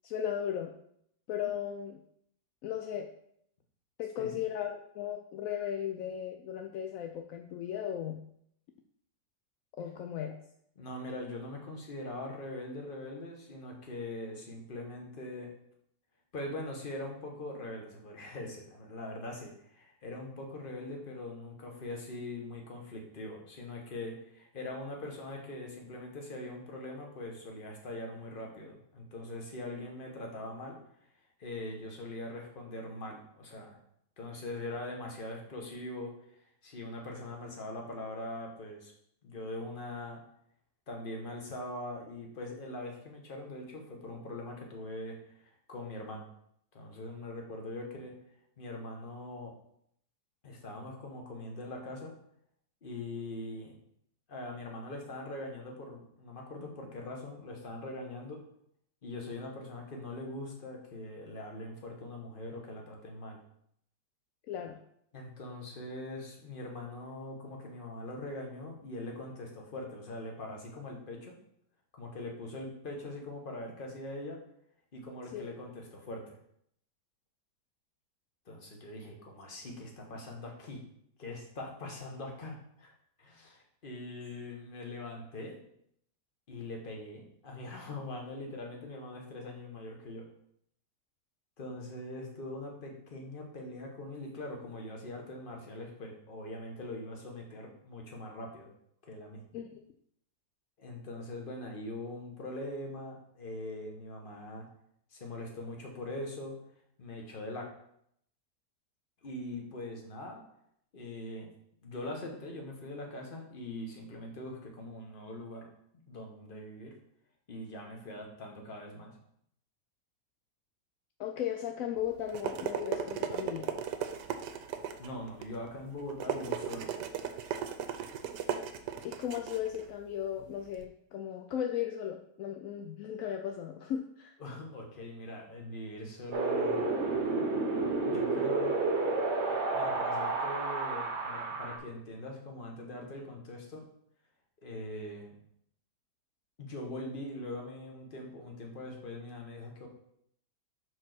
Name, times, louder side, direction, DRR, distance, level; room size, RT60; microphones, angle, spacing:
voice 1, 0.0-0.7 1.3-2.0 2.6-3.1 4.0-8.2 9.8-10.4 64.5-64.8 75.3-75.5 99.5-99.8 121.2-123.7 129.0-134.3, left 10 dB, 75° left, 3 dB, 0.8 m, -36 dB
voice 2, 10.8-15.5 16.3-30.8 31.4-33.8 34.2-36.1 36.6-38.9 39.2-40.2 40.9-46.3 46.7-48.1 48.6-49.5 50.4-52.1 52.8-53.7 54.3-58.4 59.0-63.4 65.1-71.3 71.9-74.4 74.9-76.4 78.5-80.8 81.2-82.9 83.2-85.6 86.5-90.2 91.6-98.7 99.0-99.4 100.8-104.7 105.1-106.6 107.0-107.7 109.2-110.4 110.9-111.5 111.8-115.7 116.1-116.9 117.5-119.1 125.0-126.9 134.4-136.9 138.0-138.8 139.7-143.8 144.6-145.4 146.6-149.9, left 1 dB, 35° left, 1 dB, 1.2 m, -42 dB
sound 1, 122.0-130.8, right 8 dB, 80° right, 1.2 m, -37 dB
Wind, 136.3-141.8, right 3 dB, 50° right, 1.0 m, -30 dB
4.7 x 4.4 x 6.0 m, 0.70 s
omnidirectional pair, 1.9 m